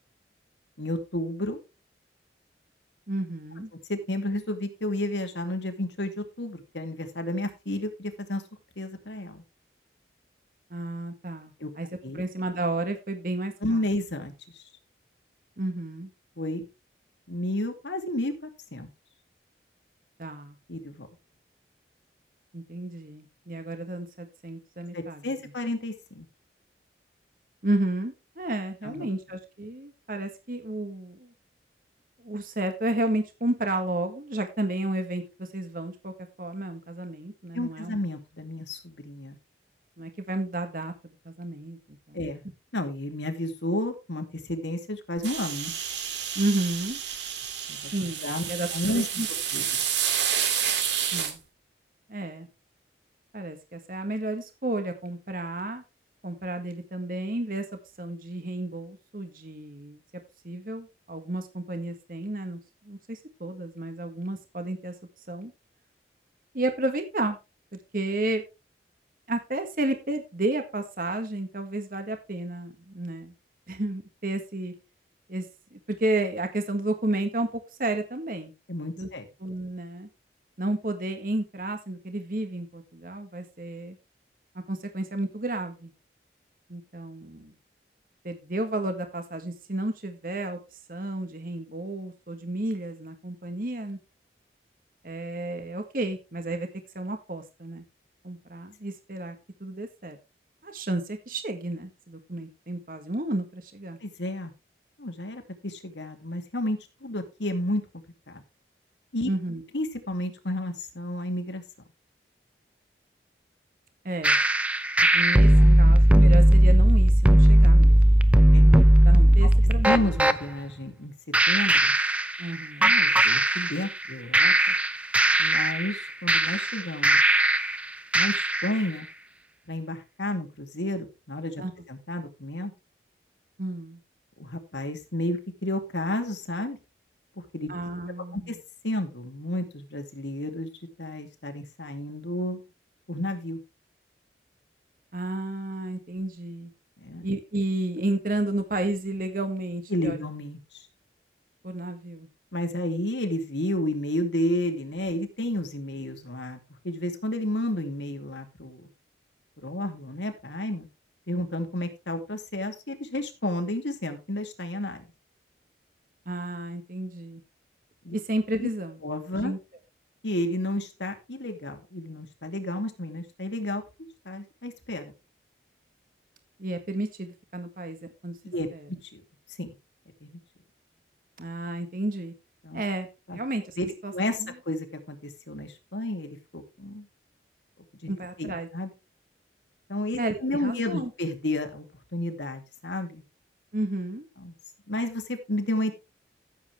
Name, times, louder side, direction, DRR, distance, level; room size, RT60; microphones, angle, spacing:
voice 1, 0.8-1.6 3.9-8.4 8.8-9.4 11.6-11.7 12.0-12.2 13.6-14.6 16.4-16.7 17.3-18.9 20.7-21.1 24.9-26.3 28.8-29.1 37.5-39.4 42.1-42.4 42.7-45.7 47.7-47.9 48.2-48.4 48.7-49.1 49.5-49.8 78.7-79.3 104.0-104.5 105.0-107.8 108.3-108.4 109.1-109.3 109.7-111.6 115.5-115.9 118.5-118.7 119.8-121.1 121.5-121.9 122.8-124.8 125.4-127.2 128.1-129.1 129.7-131.6 131.9-132.7 134.4-136.8 137.4-137.7 138.3-138.6 138.8-140.7 141.0-142.6 143.1-143.6 147.0-147.3 149.9-150.6 152.5-156.6 156.8-158.9 159.6-160.9 161.3-165.0 168.0-168.2 168.6-168.7 169.0-169.5 170.2-173.8 174.2-175.1 178.5-179.2 179.6-179.8 180.2-180.4 182.6-182.8 183.3-183.4 183.8-184.4 184.7-187.1 188.0-188.1 188.4-188.9 189.9-191.9 192.1-193.2 194.4-194.5 194.9-195.9, left 1 dB, 90° left, 5 dB, 2.5 m, -31 dB
voice 2, 3.1-3.7 10.7-11.9 12.1-13.8 15.6-16.1 20.2-20.6 22.5-25.2 27.6-31.3 32.2-38.0 40.0-42.2 46.3-47.0 47.9-49.3 51.1-51.4 52.1-52.5 53.3-55.8 56.2-57.6 58.0-60.0 60.4-62.6 62.8-64.9 65.3-65.5 66.5-67.4 67.9-68.4 69.3-73.3 73.7-74.7 75.3-75.4 75.7-77.5 77.8-78.5 79.0-79.1 79.4-80.1 80.6-84.0 84.7-85.9 86.7-87.5 88.2-90.6 90.9-94.0 95.0-96.7 96.9-97.8 98.2-99.3 99.6-100.2 100.6-104.0 109.2-109.6 114.0-114.4 115.1-115.5 115.8-120.1 122.4-122.9 131.6-131.7 133.6-134.0 137.7-138.6 145.1-146.7 147.2-150.2 151.6-152.3 166.2-167.4 168.1-169.0 169.4-169.6 176.6-178.0 178.2-178.3 178.7-178.9 181.4-182.3 182.7-183.1 183.3-183.8 184.0-184.1 184.4-184.5 188.1-188.7 190.2-191.1 193.7-194.3, right 1 dB, 50° right, 7 dB, 1.7 m, -32 dB
sound 1, 45.2-51.3, right 9 dB, 85° right, 2.5 m, -29 dB
sound 2, 114.2-120.4 121.3-122.6 122.8-124.0 124.3-127.8 128.1-128.8, right 1 dB, 5° right, 0.6 m, -18 dB
14.5 x 7.8 x 3.3 m, 0.27 s
head